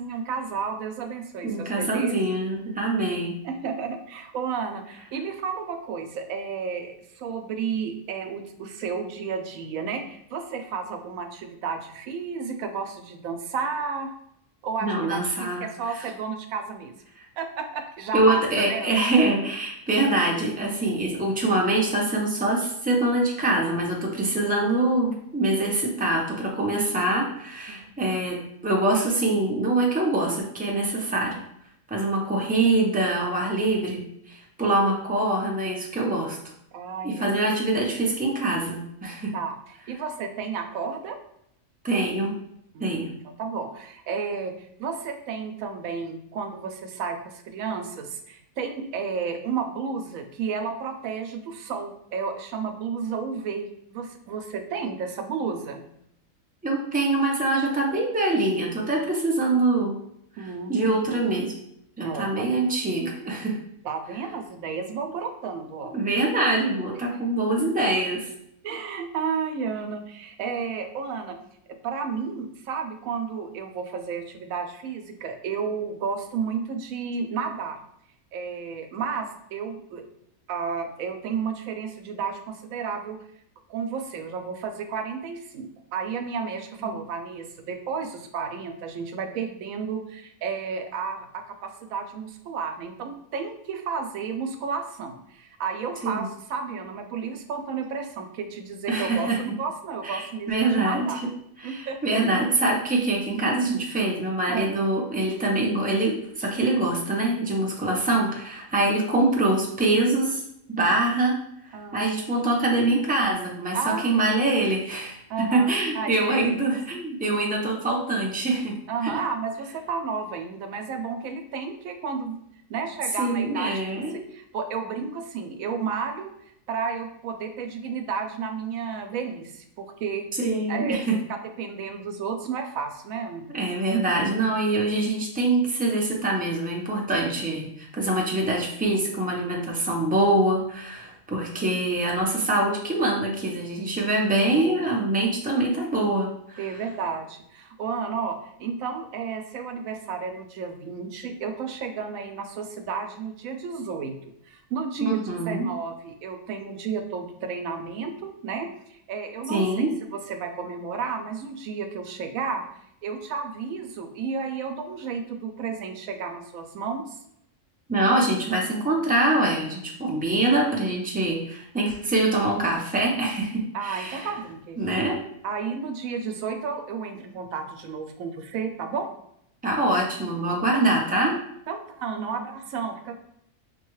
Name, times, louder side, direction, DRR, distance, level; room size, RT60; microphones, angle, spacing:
voice 1, 0.0-2.1 3.4-14.1 14.6-16.9 17.4-18.4 18.7-19.0 27.7-27.8 36.7-37.3 39.3-41.2 42.7-55.8 60.4-61.3 62.0-62.5 63.8-65.9 68.6-71.4 71.8-77.8 78.3-80.0 80.5-83.2 83.7-99.3 99.6-101.2 101.6-102.2 104.5-104.7 111.7-112.0 113.7-114.3 115.3-116.4 118.9-122.4 122.7-123.7 124.3-126.3 126.7-130.3 130.7-131.0 131.3-133.5 146.6-154.2 154.5-159.8 160.1-162.6 163.0-167.2 173.7-174.9 175.4-179.1 180.7-180.8 181.7-183.2, right 5 dB, 90° right, 6 dB, 1.0 m, -32 dB
voice 2, 1.4-3.3 14.8-15.7 15.9-16.0 18.1-31.4 31.9-36.4 37.0-39.3 41.8-42.3 42.8-43.1 56.6-59.9 60.7-61.6 62.0-63.6 65.9-68.3 96.0-96.3 98.9-99.4 100.0-101.1 101.6-110.4 110.7-111.4 111.9-118.8 119.0-119.2 123.2-124.3 130.4-131.2 133.5-146.6 155.0-155.7 159.5-159.9 167.9-174.3 174.8-175.2 179.6-181.4, right 2 dB, 10° right, -2 dB, 0.4 m, -24 dB
5.4 x 2.2 x 3.1 m, 0.73 s
omnidirectional pair, 1.4 m